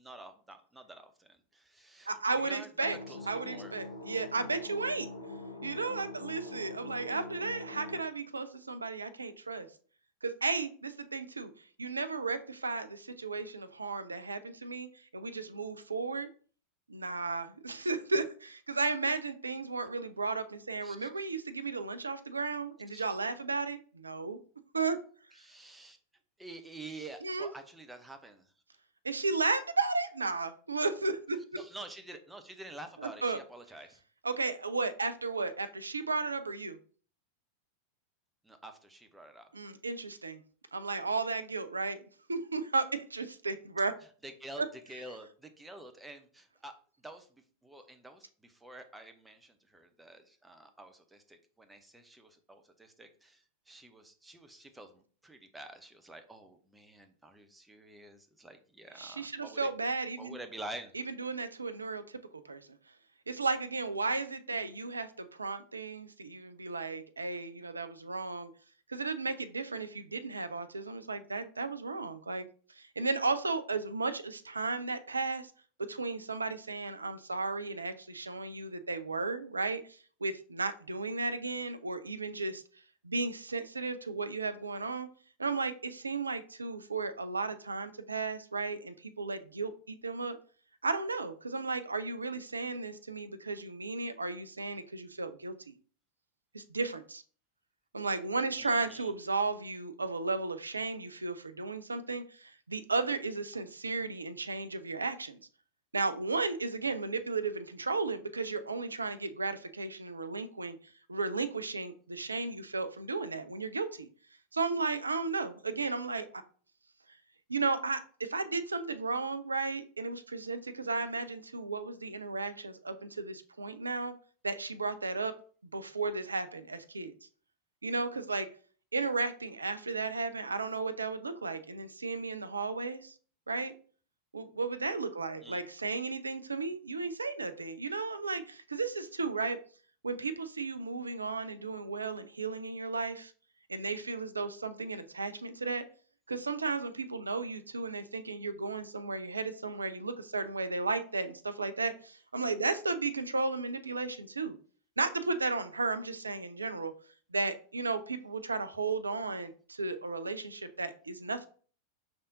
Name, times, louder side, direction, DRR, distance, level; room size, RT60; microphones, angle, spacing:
voice 1, 0.0-3.7 20.8-21.1 22.9-23.0 25.3-26.0 26.4-28.4 31.6-34.0 38.4-39.5 44.2-46.7 47.0-47.3 47.6-53.4 53.7-59.7 60.2-60.9 98.6-99.1 135.4-135.6, right 2 dB, 5° right, 6 dB, 0.6 m, -49 dB
voice 2, 2.1-3.0 3.3-5.1 5.6-9.7 10.2-11.5 11.8-14.9 15.1-16.3 16.9-24.4 24.7-25.0 27.2-27.5 29.0-31.6 33.0-33.4 34.2-36.8 39.5-40.4 40.7-42.0 42.3-43.9 44.6-44.7 59.0-60.4 60.9-62.2 62.5-62.6 63.3-68.5 68.9-72.4 72.8-75.5 75.9-82.6 83.0-85.1 85.4-90.4 90.8-95.7 96.5-97.2 97.9-105.4 105.9-110.8 111.1-114.1 114.5-116.4 117.5-124.1 124.4-125.3 125.7-127.1 127.8-128.5 128.9-133.1 133.5-133.7 134.3-139.6 140.0-143.3 143.7-145.8 146.3-154.5 155.0-156.9 157.3-161.5, right 3 dB, 80° right, 11 dB, 0.4 m, -34 dB
sound 1, 2.8-8.0, left 2 dB, 65° left, 1.3 m, -44 dB
5.4 x 3.4 x 2.6 m, 0.43 s
figure-of-eight pair, 90°, 0 cm